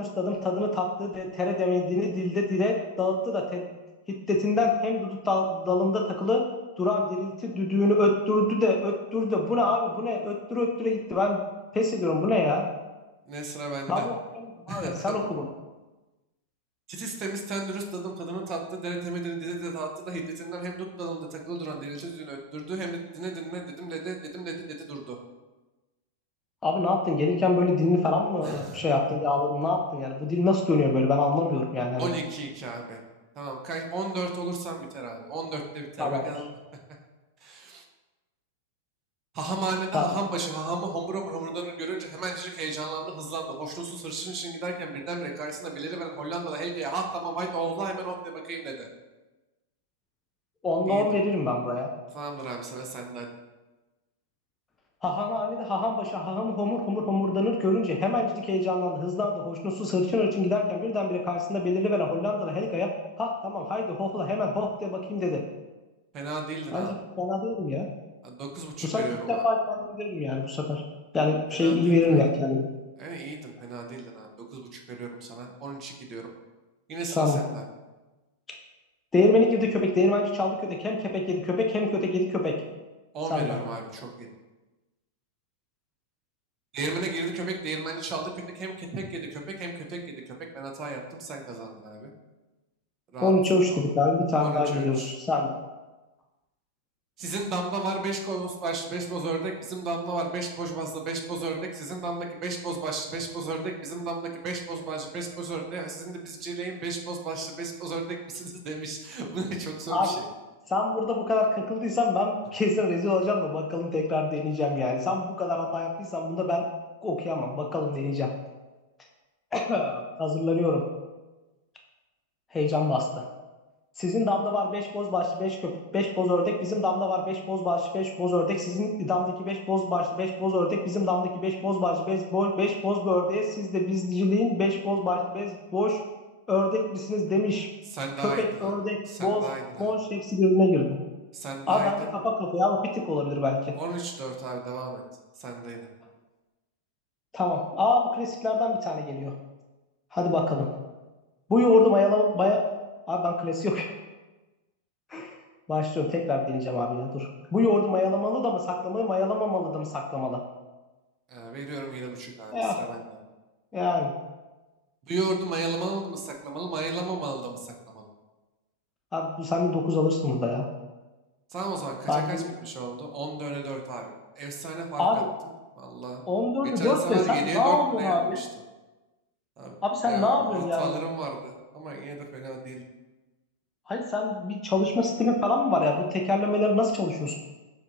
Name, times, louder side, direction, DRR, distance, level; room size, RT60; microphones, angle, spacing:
voice 1, 0.0-3.7 4.1-6.4 6.8-11.4 11.7-12.6 13.9-15.5 26.6-32.1 36.0-36.2 39.9-40.1 50.6-51.9 55.0-62.9 63.2-65.4 66.7-67.9 68.8-70.8 71.1-72.7 77.2-77.4 79.1-82.6 83.3-83.6 93.2-95.5 109.9-110.1 110.7-116.6 117.0-118.3 119.5-120.8 122.5-123.2 124.0-136.0 136.5-137.7 138.2-139.5 139.8-141.0 141.7-143.8 147.3-149.3 150.1-150.7 151.5-152.6 153.1-153.9 155.1-155.3 155.7-160.4 162.5-162.8 163.7-164.1 169.1-170.7 172.1-172.5 175.0-175.3 176.3-178.4 179.8-181.0 183.9-187.3, left 2 dB, 15° left, 0 dB, 0.4 m, -25 dB
voice 2, 13.3-14.1 14.7-15.3 16.9-25.2 28.4-28.8 32.0-33.0 33.4-36.5 37.4-37.8 39.3-48.9 50.9-51.2 52.1-53.3 66.1-66.9 68.2-69.5 71.5-72.3 73.0-76.3 76.9-77.6 83.1-84.3 86.7-92.1 93.1-93.3 93.7-93.9 94.4-95.1 97.2-110.2 137.9-138.7 139.1-139.9 141.3-142.1 143.8-145.0 145.4-145.9 161.3-163.2 165.1-168.1 171.5-174.1 174.4-175.1 175.8-176.2 176.8-178.5 179.6-179.7 180.0-182.8, right 3 dB, 30° right, 2 dB, 0.6 m, -34 dB
6.8 x 2.8 x 2.6 m, 1.1 s
supercardioid pair, 150°, 0 cm